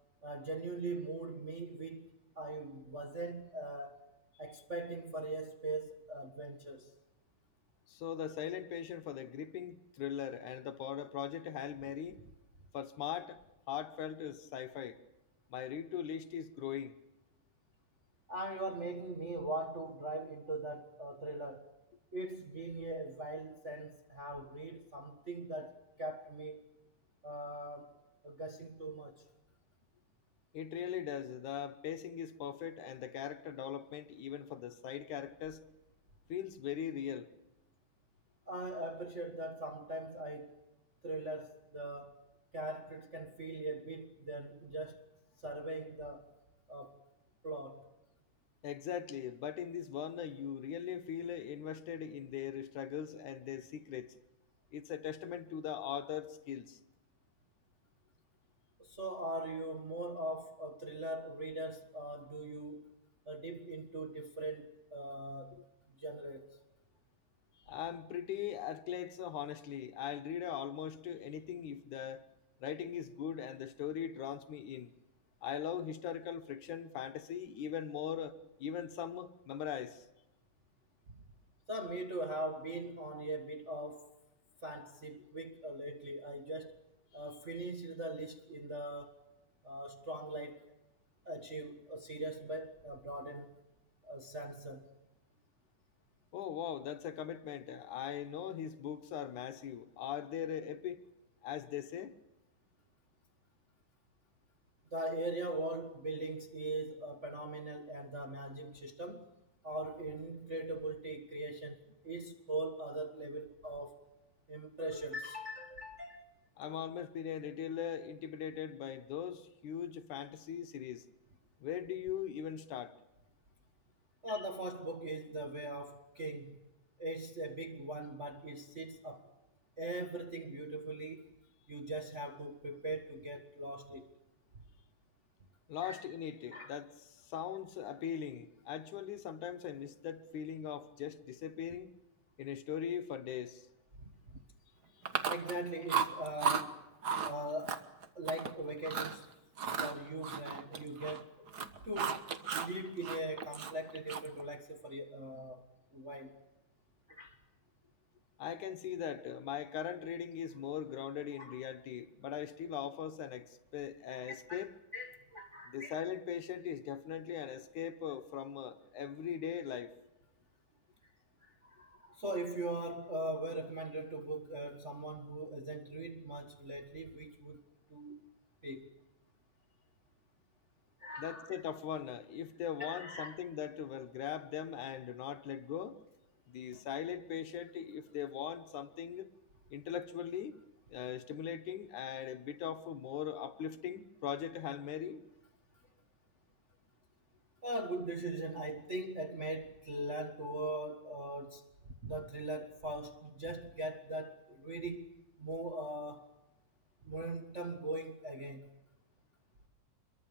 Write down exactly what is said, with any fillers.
uh, genuinely moved me with I wasn't uh, expecting for a space adventures. So the silent patient for the gripping thriller and the pro- project Hail Mary for smart, heartfelt sci-fi. My read to list is growing. And you are making me want to dive into that uh, thriller. It's been a while since have read something that kept me uh, gushing too much. It really does. The pacing is perfect and the character development, even for the side characters, feels very real. I appreciate that sometimes I thrillers the characters can feel a bit than just surveying the uh, plot. Exactly. But in this one, you really feel invested in their struggles and their secrets. It's a testament to the author's skills. So, are you more of a thriller readers, or do you uh, dip into different uh, genres? I'm pretty athletes, honestly. I'll read almost anything if the writing is good and the story draws me in. I love historical fiction, fantasy, even more, even some memorize. So, me too have been on a bit of fantasy quick uh, lately. I just uh, finished the list in the uh, Strong Light Achieve a series by uh, Broden uh, Sanson. Oh wow, that's a commitment. I know his books are massive. Are they epic, as they say? The area world buildings is uh, phenomenal and the magic system or incredibility creation is whole other level of impressions. I'm almost been a little uh, intimidated by those huge fantasy series. Where do you even start? Uh, the first book is The Way of King. It's a big one, but it sets up everything beautifully. You just have to prepare to get lost it. Lost in it. That sounds appealing. Actually, sometimes I miss that feeling of just disappearing in a story for days. Exactly, it's uh, uh, like vacations for you, and you get to live in a completely different relaxation for a uh, while. I can see that uh, my current reading is more grounded in reality, but I still offers an exp- uh, escape. The Silent Patient is definitely an escape uh, from uh, everyday life. So, if you are uh, were recommended to book uh, someone who hasn't read much lately, which would to pick? That's a tough one. Uh, If they want something that will grab them and not let go, the silent patient, if they want something intellectually uh, stimulating and a bit of a more uplifting, Project Hail Mary. A good decision. I think that might lean towards the thriller first. Just get that reading more uh, momentum going again.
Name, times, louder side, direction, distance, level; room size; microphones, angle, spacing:
voice 1, 0.2-2.1 2.3-4.0 4.4-6.9 18.3-21.7 22.1-26.6 27.2-28.0 28.2-29.2 38.5-40.6 41.0-42.2 42.5-45.0 45.4-46.3 46.7-47.0 47.4-47.8 58.8-62.8 63.2-65.6 66.0-66.6 81.1-81.2 81.7-84.1 84.6-86.8 87.1-89.1 89.6-90.6 91.2-93.6 94.0-94.9 104.9-109.2 109.6-114.0 114.5-116.2 116.6-116.8 124.2-126.6 127.0-129.3 129.8-131.3 131.7-134.1 135.8-136.0 136.5-136.7 144.0-144.4 145.3-146.8 147.2-147.8 148.1-149.3 149.8-151.5 151.8-152.3 152.6-155.6 155.9-156.4 157.1-157.4 161.3-161.6 164.1-164.7 164.9-166.0 171.4-177.6 177.9-178.2 178.6-178.9 181.0-181.6 182.8-183.4 186.7-186.8 197.6-201.6 202.0-205.1 205.4-206.3 207.0-208.7, right 1 dB, 35° right, 1.2 m, -41 dB
voice 2, 7.9-12.2 12.7-13.4 13.7-15.0 15.5-16.9 30.5-35.6 36.3-37.3 48.6-54.1 54.7-56.8 67.7-72.2 72.6-74.9 75.4-80.0 87.6-87.7 96.3-101.0 101.4-102.1 116.6-121.0 121.6-122.9 135.7-141.9 142.4-143.7 158.4-164.7 165.7-170.1 181.2-186.0 186.5-189.3 189.7-190.6 190.9-195.2, left 9 dB, 70° left, 2.4 m, -40 dB
Chewing mastication, 145.1-145.6 145.9-146.6 147.0-147.3 147.7-148.5 148.8-149.2 149.6-151.2 151.5-152.7 153.0-154.4, right 6 dB, 60° right, 1.0 m, -35 dB
26.0 x 23.0 x 7.2 m
omnidirectional pair, 3.7 m